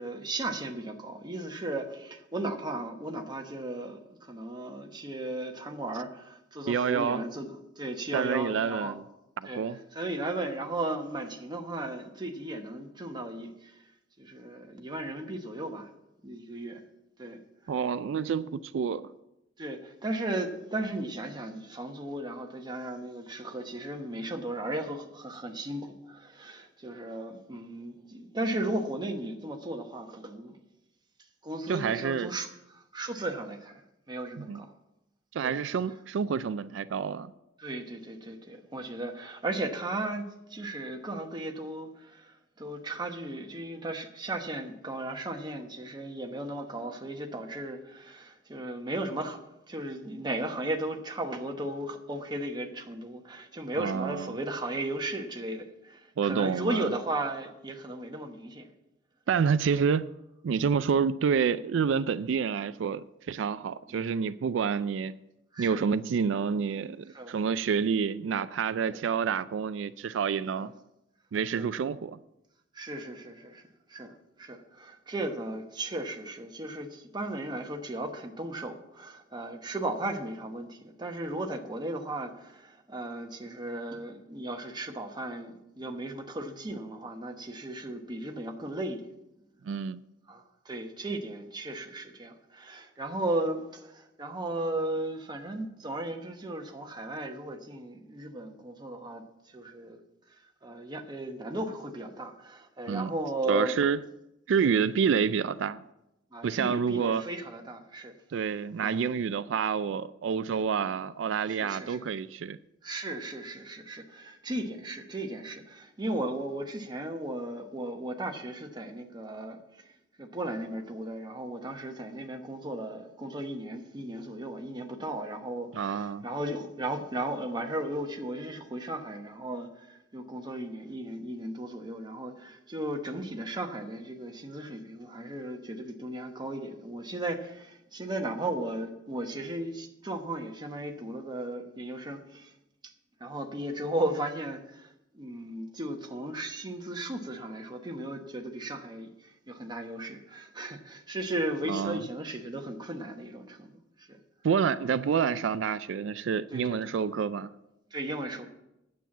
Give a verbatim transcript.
呃，下限比较高，意思是我哪怕我哪怕这可能去餐馆儿做做服务员，做对七幺幺，然后对 seven eleven，然后满勤的话，最低也能挣到一就是一万人民币左右吧，一个月。对。哦，那真不错。对，但是但是你想想，房租，然后再加上那个吃喝，其实没剩多少，而且很很很辛苦。就是嗯，但是如果国内你这么做的话，可能公司就还是从数数字上来看，没有日本高，就还是生生活成本太高了。对对对对对，我觉得，而且它就是各行各业都都差距，就因为它是下限高，然后上限其实也没有那么高，所以就导致就是没有什么行，就是哪个行业都差不多都 OK 的一个程度，就没有什么所谓的行业优势之类的。我懂。如果有的话，也可能没那么明显。但它其实你这么说，对日本本地人来说非常好，就是你不管你你有什么技能，你什么学历，哪怕在七幺幺打工，你至少也能维持住生活。是是是是是是是，这个确实是，就是一般的人来说，只要肯动手，呃，吃饱饭是没啥问题的。但是如果在国内的话，呃，其实你要是吃饱饭，要没什么特殊技能的话，那其实是比日本要更累一点。嗯。啊，对，这一点确实是这样。然后，然后，反正总而言之，就是从海外如果进日本工作的话，就是呃压呃难度会比较大。呃，然后。主要是日语的壁垒比较大。不像如果非常的大，是对拿英语的话，我欧洲啊、澳大利亚都可以去。是是是是是，这一点是这一点是，因为我我我之前我我我大学是在那个是波兰那边读的，然后我当时在那边工作了工作一年一年左右啊，一年不到，然后啊然后就然后然后完事儿我又去我就是回上海，然后又工作了一年一年一年多左右，然后就整体的上海的这个薪资水平还是觉得比东京还高一点的。我现在现在哪怕我我其实状况也相当于读了个研究生，然后毕业之后发现，嗯，就从薪资数字上来说，并没有觉得比上海有很大优势，是是维持到以前的水平都很困难的一种程度。是。波兰你在波兰上大学，那是英文授课吗？对，英文授。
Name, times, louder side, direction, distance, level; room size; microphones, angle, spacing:
voice 1, 0.0-9.0 9.4-9.6 9.9-13.8 14.2-15.9 16.2-16.8 17.2-17.4 19.6-30.6 31.4-34.7 35.4-35.6 37.6-49.4 49.7-58.7 63.9-64.0 64.7-64.8 65.5-65.9 67.1-67.3 68.9-69.0 70.6-70.7 71.5-71.7 72.7-73.6 73.9-89.0 90.3-100.0 100.6-103.8 104.6-104.8 106.3-108.1 108.8-109.0 110.5-110.6 111.5-112.0 112.8-119.9 120.2-142.5 143.2-154.2 156.5-156.9 157.9-158.5, right 1 dB, 25° right, 1.1 m, -36 dB
voice 2, 6.7-7.2 8.1-9.0 9.4-9.8 17.7-19.1 31.7-32.3 34.4-34.6 35.3-37.3 53.8-54.3 56.2-56.9 59.3-60.1 60.4-65.1 65.6-70.7 71.3-72.2 89.6-90.0 102.9-103.1 103.5-104.0 104.5-105.8 106.4-107.2 108.3-112.6 125.7-126.2 151.7-152.0 154.4-157.5, right 6 dB, 90° right, 0.4 m, -28 dB
9.2 x 7.6 x 7.2 m
head